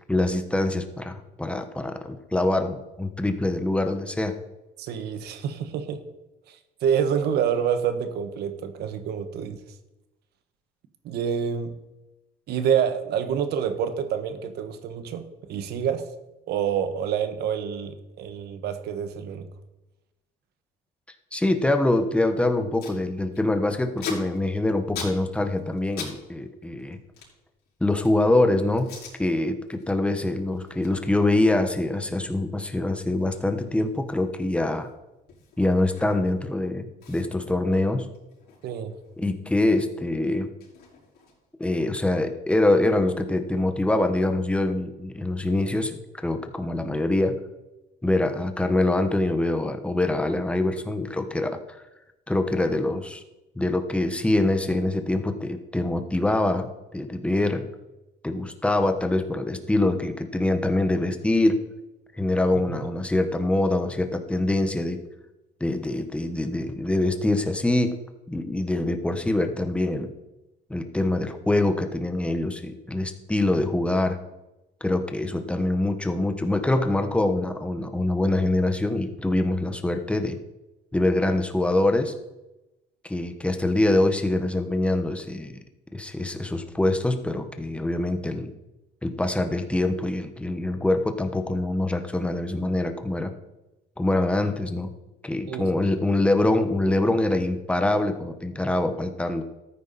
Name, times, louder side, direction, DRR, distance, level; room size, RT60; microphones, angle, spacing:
voice 1, 0.1-4.3 21.3-27.0 27.8-28.9 29.2-34.9 35.6-38.1 39.2-40.5 41.6-47.4 48.0-51.6 52.3-53.2 53.6-57.6 58.2-61.6 62.1-65.0 65.6-68.0 68.3-70.1 70.7-74.2 74.8-80.4 80.9-82.1 83.1-85.6 85.9-88.5 89.0-93.3 94.0-94.9 95.2-99.4, left 2 dB, 5° left, 7 dB, 1.2 m, -24 dB
voice 2, 4.8-6.0 6.8-9.6 11.0-11.7 12.5-15.2 15.5-16.0 16.5-19.5 38.6-38.9 62.7-62.8 95.5-95.7, right 8 dB, 75° right, 10 dB, 1.3 m, -27 dB
Packing tape duct tape, 22.2-22.3 22.5-23.0 23.3-26.2 26.4-28.2 28.8-29.2 29.6-29.8 30.2-36.4 36.7-36.8 37.0-39.4 39.6-41.6, left 5 dB, 70° left, 4.6 m, -42 dB
13.5 x 9.4 x 4.2 m, 0.98 s
cardioid pair, 110°, 17 cm